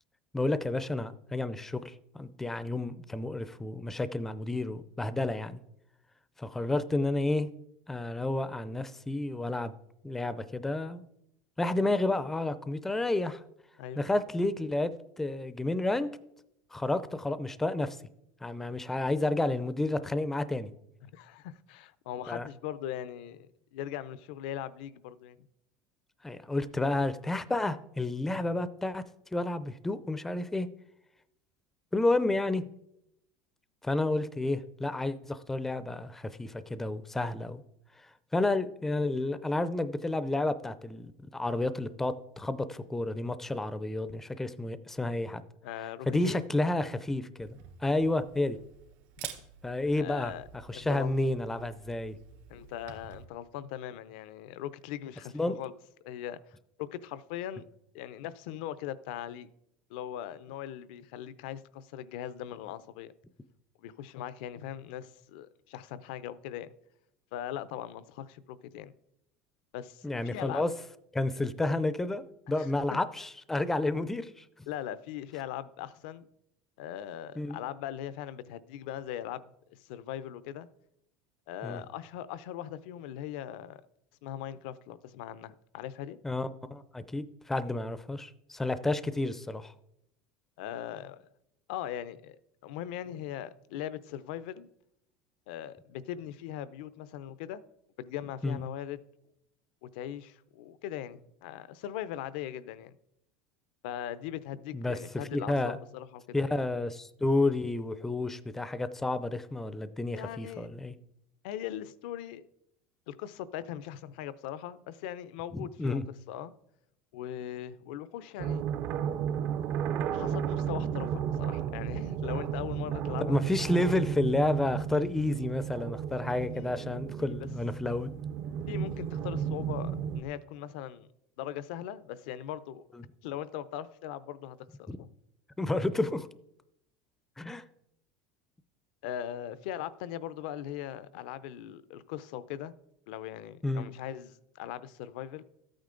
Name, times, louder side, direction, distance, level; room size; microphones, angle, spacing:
voice 1, 0.3-5.6 6.4-7.5 7.9-9.7 10.0-11.0 11.6-13.4 14.0-16.1 16.7-18.0 18.4-20.7 22.3-22.5 26.2-29.0 29.3-30.7 31.9-32.6 33.8-37.6 38.3-45.4 46.1-48.6 49.6-50.3 50.7-52.2 55.3-55.6 70.0-70.7 71.1-74.4 77.4-77.6 81.6-81.8 86.2-89.7 98.4-98.6 104.7-105.0 105.3-105.8 106.3-110.9 115.5-116.0 123.2-128.1 134.9-135.0 135.6-136.3 137.4-137.6 143.6-143.9, left 2 dB, 5° left, 0.4 m, -30 dB
voice 2, 21.0-25.4 28.3-28.4 45.6-46.4 49.9-51.2 52.5-55.7 56.0-57.7 57.9-59.5 59.9-63.1 63.8-66.7 67.3-68.9 69.7-70.6 72.5-73.0 74.7-76.3 76.8-79.4 79.7-80.7 81.5-83.8 84.2-86.2 90.6-91.3 91.7-92.4 92.6-94.7 95.5-97.6 98.0-99.0 99.8-103.0 103.8-106.4 110.1-110.7 111.4-112.5 113.1-116.0 116.3-116.5 117.1-118.6 120.1-123.4 126.5-126.8 127.2-127.5 128.7-131.1 131.4-132.8 133.2-135.1 139.0-142.7 143.1-145.4, left 11 dB, 75° left, 0.6 m, -40 dB
Camera, 47.4-53.2, right 9 dB, 70° right, 2.8 m, -49 dB
sound 1, 118.4-130.2, right 9 dB, 45° right, 0.5 m, -33 dB
13.0 x 8.8 x 3.8 m
cardioid pair, 155°, 5 cm